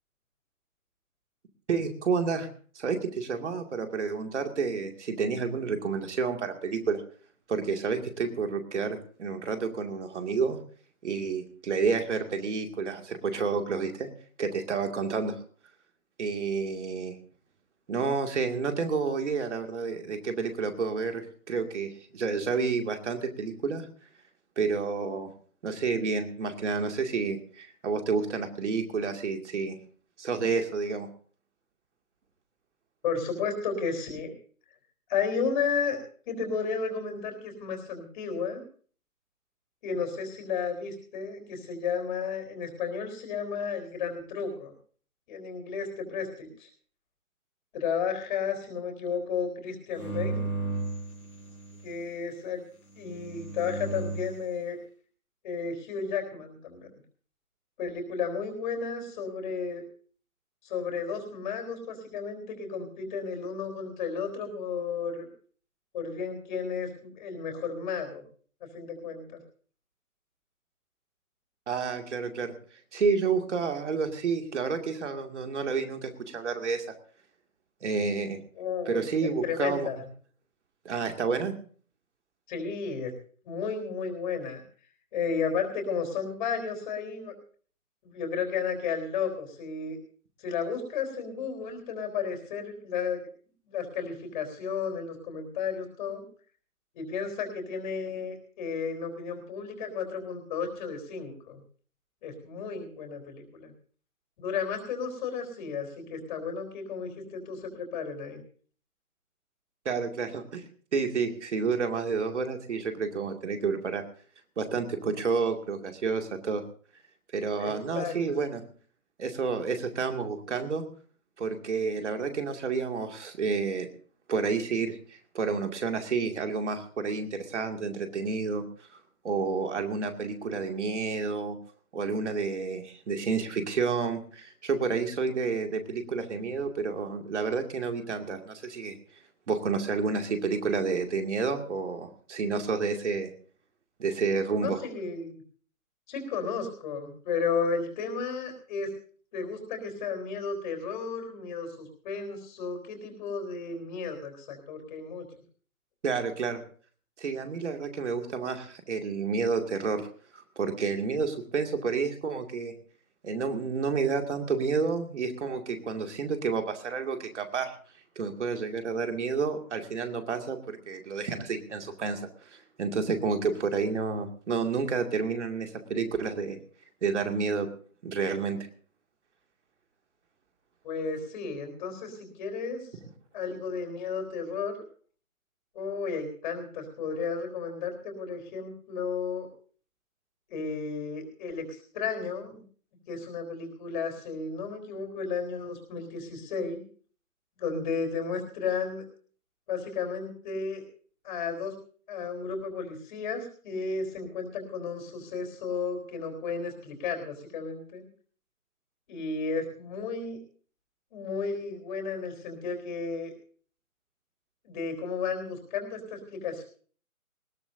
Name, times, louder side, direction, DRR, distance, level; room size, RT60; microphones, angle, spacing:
voice 1, 1.7-2.5 2.8-7.0 7.5-10.6 11.0-14.1 14.4-15.4 16.2-17.1 17.9-23.9 24.6-25.3 25.6-29.8 30.2-31.1 71.7-72.5 72.9-76.9 77.8-78.4 78.9-79.9 80.8-81.5 109.9-110.6 110.9-114.0 114.6-116.6 117.3-118.6 119.2-120.8 121.4-123.9 124.3-128.7 129.2-131.6 131.9-139.0 139.5-143.3 144.0-144.8 156.0-156.6 157.2-160.1 160.3-162.7 163.2-167.8 168.2-176.6 177.0-177.7 178.0-178.6, right 5 dB, 55° right, 5 dB, 2.4 m, -30 dB
voice 2, 33.0-34.3 35.1-36.0 36.3-38.6 39.8-44.7 45.3-46.7 47.7-50.5 51.8-52.6 52.9-54.8 55.4-56.9 57.8-59.8 60.6-65.3 65.9-68.2 68.7-69.4 78.6-80.0 82.5-83.1 83.4-84.6 85.1-87.3 88.0-90.0 90.4-93.2 93.7-96.2 96.9-101.6 102.2-103.7 104.4-108.4 117.6-118.1 144.6-145.4 146.1-148.9 149.3-155.2 180.8-182.9 183.3-184.7 185.7-189.5 190.5-192.6 193.1-196.8 197.6-199.0 199.7-200.8 201.2-201.7 202.1-208.0 209.1-210.4 211.1-213.3 214.6-216.6, left 5 dB, 35° left, 4 dB, 3.9 m, -33 dB
sound 1, 49.9-51.9 52.9-54.4, right 3 dB, 80° left, 5.2 m, -34 dB
20.0 x 17.5 x 2.7 m, 0.43 s
figure-of-eight pair, 145°, 43 cm